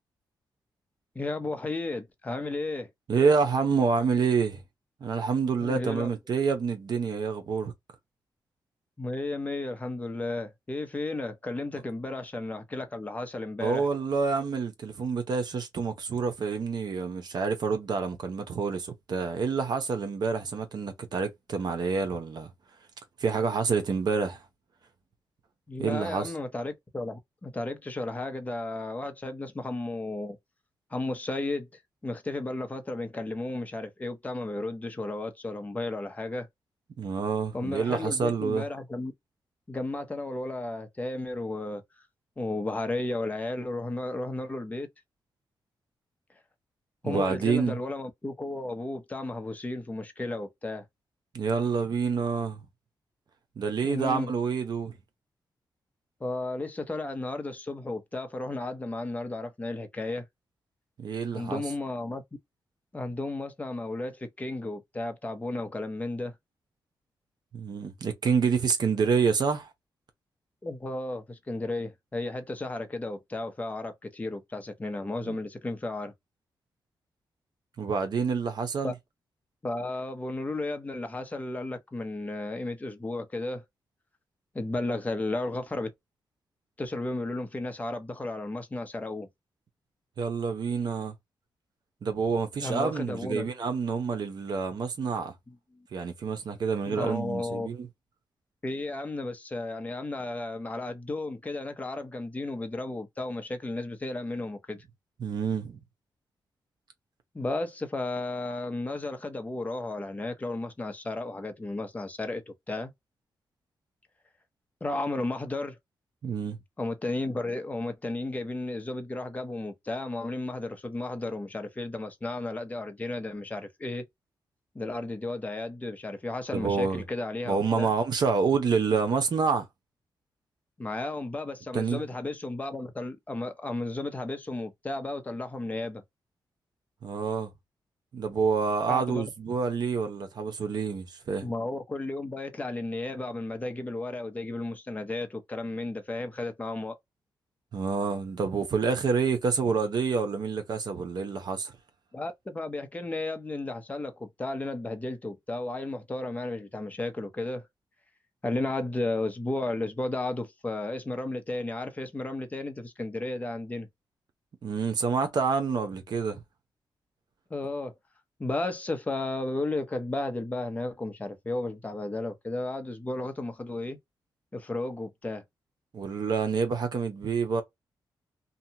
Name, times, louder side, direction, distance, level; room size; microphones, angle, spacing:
voice 1, 1.1-2.9 5.6-6.1 9.0-13.9 25.7-30.4 30.9-31.7 32.0-36.5 37.5-39.1 39.7-41.8 42.4-44.9 47.0-50.8 53.8-54.3 56.2-60.3 61.3-62.2 62.9-66.3 70.6-76.1 78.8-78.9 79.6-83.6 84.5-85.9 86.8-89.3 92.6-93.5 95.5-95.9 96.8-97.7 98.6-104.8 107.3-112.9 114.8-115.8 116.8-124.1 124.7-127.9 130.8-136.0 138.9-139.2 141.4-147.0 152.1-157.7 158.4-163.9 167.5-168.0 168.4-174.0 174.5-175.4, left 2 dB, 20° left, 0.7 m, -33 dB
voice 2, 3.1-4.6 5.0-7.7 13.6-22.5 23.2-24.4 25.8-26.3 37.0-38.7 47.0-47.8 51.3-52.6 53.6-55.0 61.0-61.6 67.5-69.7 75.2-75.4 77.8-78.9 90.2-91.1 92.0-95.3 95.9-97.9 105.2-105.8 116.2-116.6 126.5-127.0 127.5-129.7 131.7-132.0 137.0-137.5 138.1-141.5 147.7-151.7 164.6-166.4 175.9-177.6, right 5 dB, 60° right, 0.7 m, -28 dB
2.7 x 2.2 x 2.8 m
wide cardioid pair, 125°, 8 cm